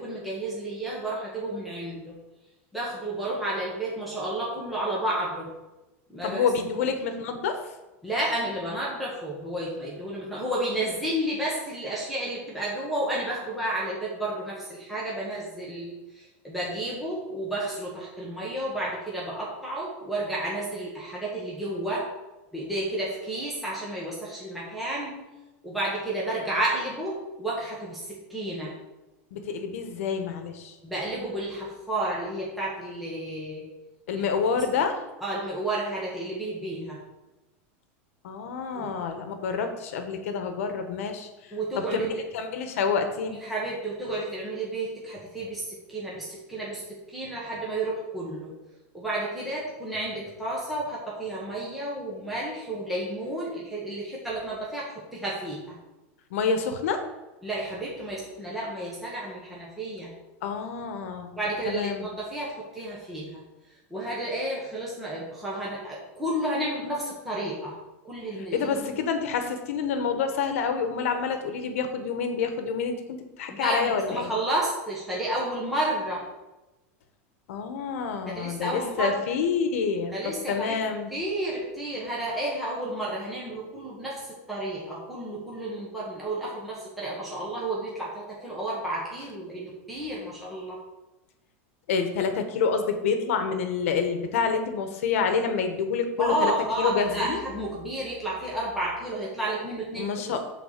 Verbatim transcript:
يكون مجهز لي اياه بروح اجيبه من عنده، باخده وبروح على البيت ما شاء الله كله على بعضه. طب هو بيديهولك متنضف؟ لا انا اللي بنضفه، هو يديهولي متنضف، هو بينزل لي بس الاشياء اللي بتبقى جوه وانا باخده بقى على البيت برضه نفس الحاجه، بنزل بجيبه وبغسله تحت الميه وبعد كده بقطعه وارجع انزل الحاجات اللي جوه بايديا كده في كيس عشان ما يوسخش المكان، وبعد كده برجع اقلبه واكحته بالسكينه. بتقلبيه ازاي معلش؟ بقلبه بالحفاره اللي هي بتاعت المقوار ده؟ اه المقوار هذا تقلبيه بيها. اه لا ما جربتش قبل كده، هجرب ماشي. طب كملي كملي شوقتيني حبيبتي. وتقعدي تعملي بيه تكحتي فيه بالسكينه بالسكينه بالسكينه لحد ما يروح كله، وبعد كده تكون عندك طاسه وحاطه فيها ميه وملح وليمون، الحته اللي تنضفيها تحطيها فيها. ميه سخنه؟ لا يا حبيبتي ميه سخنه لا، ميه ساقعه من الحنفيه. اه وبعد كده اللي تنضفيها تحطيها فيها، وهذا ايه خلصنا كله هنعمل بنفس الطريقه. كل ايه ده بس كده انت حسستيني ان الموضوع سهل قوي، امال عماله تقولي لي بياخد يومين بياخد يومين، انت كنت بتضحكي عليا ولا ايه؟ ما خلصتش، فدي اول مره. اه ده لسه لسه فيه. ده لسه تمام كتير كتير. هذا ايه اول مره هنعمله كله بنفس الطريقه، كله كل المنبر من اول لاخر بنفس الطريقه. ما شاء الله هو بيطلع ثلاثة كيلو او أربعة كيلو لانه كبير ما شاء الله. ال ثلاثة كيلو قصدك بيطلع من البتاع اللي انت موصيه عليه لما يديهولك كله ثلاثة كيلو جاهزين؟ اه حجمه كبير يطلع فيه أربعة كيلو، هيطلع لك منه اتنين ما شاء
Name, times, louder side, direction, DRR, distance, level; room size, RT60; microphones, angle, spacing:
voice 1, 0.0-2.2 2.7-5.5 6.1-6.4 6.7-6.9 8.0-22.1 22.5-25.1 25.6-28.7 30.8-33.6 34.1-34.5 35.2-37.0 38.7-38.9 41.5-42.1 43.3-46.8 47.1-48.5 48.9-55.7 57.4-60.1 61.4-63.4 63.9-67.7 68.0-68.9 73.5-76.2 78.3-79.2 80.1-80.8 81.1-90.8 96.2-100.4, right 1 dB, ahead, -6 dB, 1.3 m, -31 dB
voice 2, 6.2-7.6 29.3-30.7 34.1-35.0 38.2-41.3 41.8-42.1 42.3-43.4 56.3-57.0 60.4-61.3 61.6-62.1 68.5-74.3 77.5-80.1 80.5-81.1 91.9-96.5 96.8-97.4 99.9-100.4, left 5 dB, 75° left, 7 dB, 1.1 m, -27 dB
8.1 x 4.0 x 6.6 m, 1.0 s
supercardioid pair, 170°, 7 cm